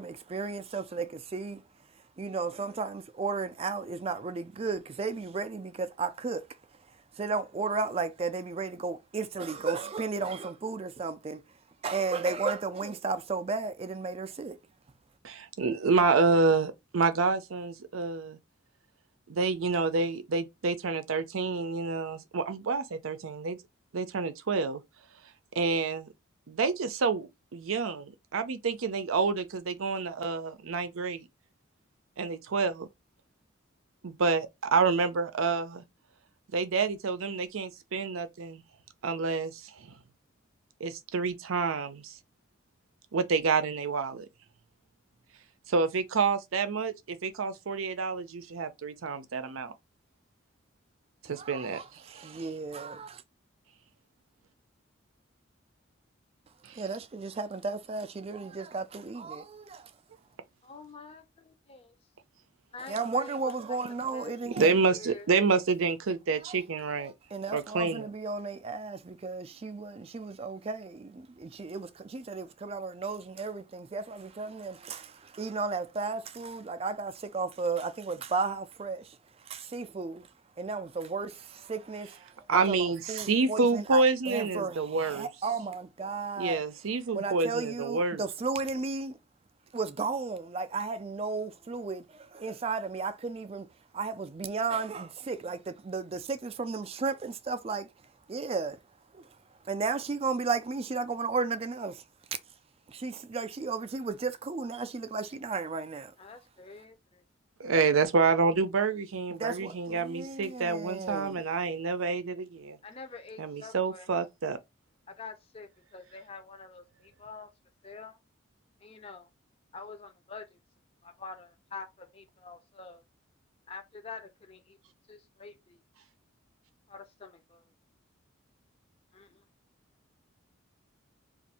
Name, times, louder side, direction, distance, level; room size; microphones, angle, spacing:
voice 1, 0.0-1.6 2.2-6.4 7.2-11.4 11.8-14.6 51.4-51.8 52.1-53.2 56.8-59.9 62.9-64.7 67.0-79.0 79.5-80.3 80.6-82.2 82.5-86.6 87.1-89.1 89.7-93.7 93.9-97.9 98.3-98.8 99.1-99.2 99.7-102.0 102.9-106.1 109.3-111.4, right 4 dB, 30° right, 0.3 m, -34 dB
voice 2, 15.2-18.4 19.3-23.6 23.9-24.8 25.6-26.1 26.5-31.3 32.2-32.9 34.0-35.8 36.5-38.6 39.0-39.9 40.8-42.2 43.1-44.3 45.7-49.7 51.3-51.8 52.1-52.3 56.6-56.8 64.5-67.1 67.5-68.1 82.5-85.3 86.4-88.2 107.6-112.8 113.4-114.6, right 4 dB, 90° right, 0.5 m, -28 dB
voice 3, 60.6-61.9 62.7-63.8 64.1-64.4 64.8-65.3 106.2-107.2 112.8-114.1 115.1-117.5 117.8-118.2 118.8-119.3 119.7-120.6 121.0-123.0 123.7-124.8 125.1-125.8 126.9-127.6 129.1-129.4, left 4 dB, 30° left, 0.5 m, -46 dB
2.6 x 2.5 x 4.1 m
head